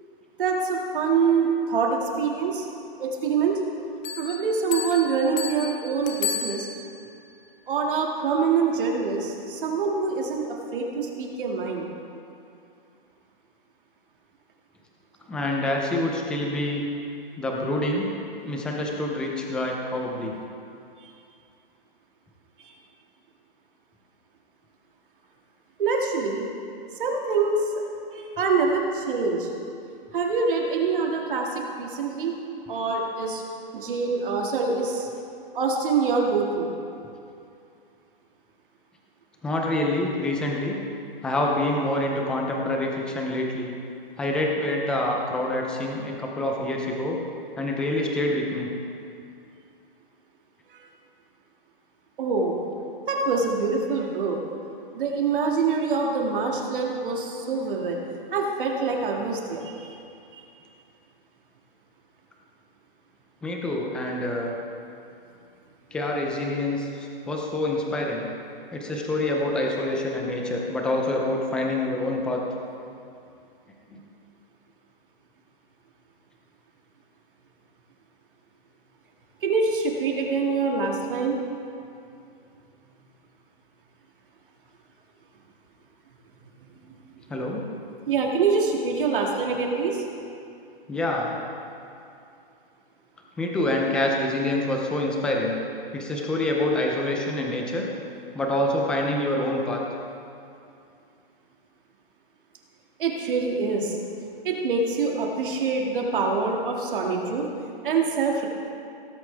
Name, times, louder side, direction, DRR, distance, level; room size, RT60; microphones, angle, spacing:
voice 1, 0.4-2.7 3.0-3.6 4.2-6.7 7.7-11.9 21.0-21.1 22.6-22.7 25.8-26.5 27.0-27.7 28.1-29.5 30.1-32.3 32.7-33.4 33.7-35.1 35.5-36.7 50.7-50.8 52.2-52.6 53.1-54.4 54.9-58.0 58.3-59.9 60.3-60.4 79.4-81.4 88.1-90.0 103.0-104.0 104.4-107.5 107.8-108.5, right 4 dB, 60° right, 0 dB, 2.2 m, -25 dB
Bell, 4.0-7.1, left 6 dB, 30° left, 1.0 m, -33 dB
voice 2, 15.3-16.8 17.4-18.1 18.4-20.4 39.4-40.8 41.2-43.7 44.2-47.2 47.5-48.7 63.4-64.5 65.9-68.3 68.7-72.4 73.9-74.0 87.3-87.7 90.9-91.4 93.4-95.6 95.9-97.9 98.3-99.8, left 1 dB, 5° left, -1 dB, 0.5 m, -26 dB
18.0 x 9.3 x 3.4 m, 2.6 s
hypercardioid pair, 160°, 29 cm